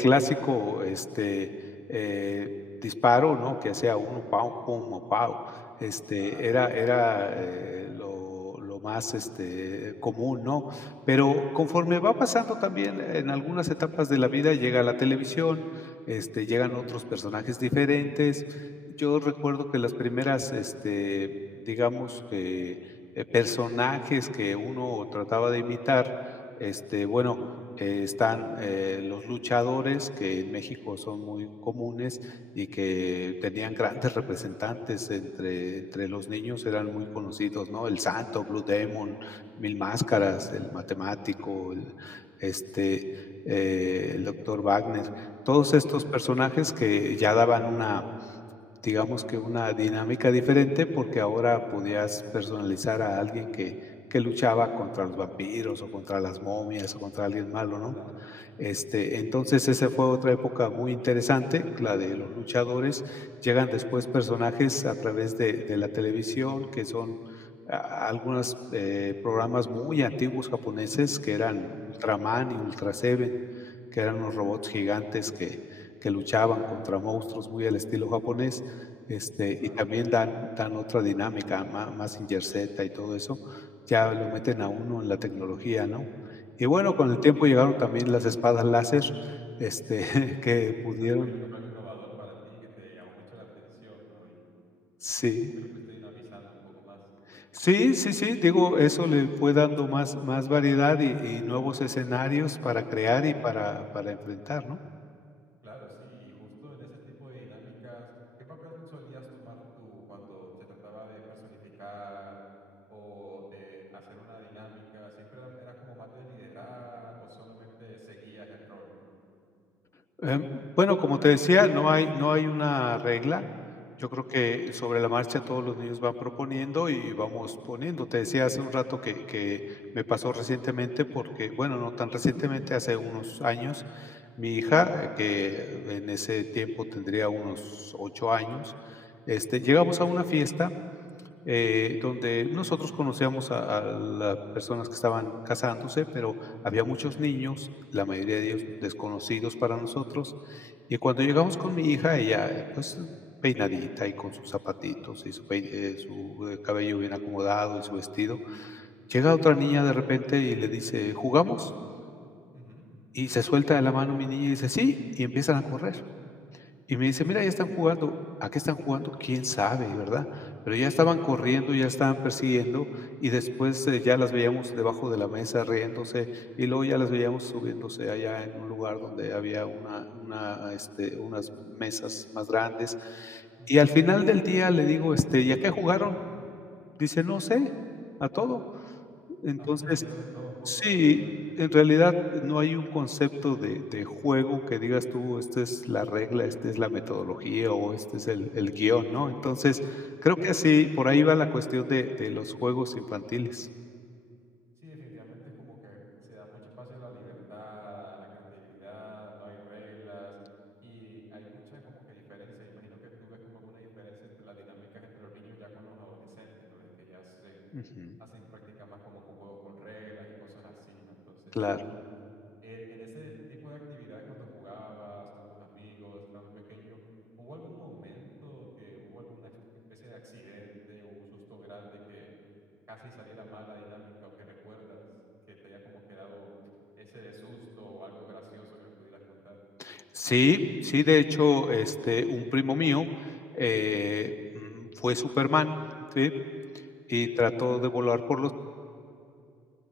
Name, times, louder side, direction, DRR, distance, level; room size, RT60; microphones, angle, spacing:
voice 1, 0.0-1.5 1.9-2.5 2.8-18.7 19.0-21.3 21.7-27.4 27.8-48.4 48.8-57.9 58.6-91.3 95.0-95.5 97.5-104.8 120.2-123.4 124.0-140.7 141.5-147.7 147.9-153.1 153.4-161.7 163.1-166.0 166.5-168.1 168.4-186.2 187.0-187.7 188.2-188.9 189.3-190.0 190.7-191.2 191.6-203.7 217.7-218.1 221.5-221.8 239.8-245.8 246.1-246.3 247.1-248.5, left 4 dB, 30° left, 7 dB, 1.1 m, -27 dB
voice 2, 6.2-6.6 16.6-16.9 27.1-27.5 45.9-46.2 57.9-58.2 71.8-72.1 79.6-79.9 91.0-94.4 95.4-97.0 103.3-103.6 105.6-108.1 108.4-112.4 112.9-118.9 124.2-124.5 139.6-140.0 148.4-148.8 162.5-162.8 170.9-171.1 183.6-183.9 189.6-191.8 198.3-198.6 200.3-200.6 204.8-206.0 206.3-210.4 210.8-217.6 218.2-221.9 222.6-227.0 227.4-229.6 229.9-232.3 232.9-235.1 235.5-236.5 237.0-239.6 243.7-244.0 247.2-247.4, equal, 30° right, -1 dB, 7.2 m, -48 dB
24.0 x 20.0 x 6.4 m, 2.4 s
figure-of-eight pair, 50°, 9 cm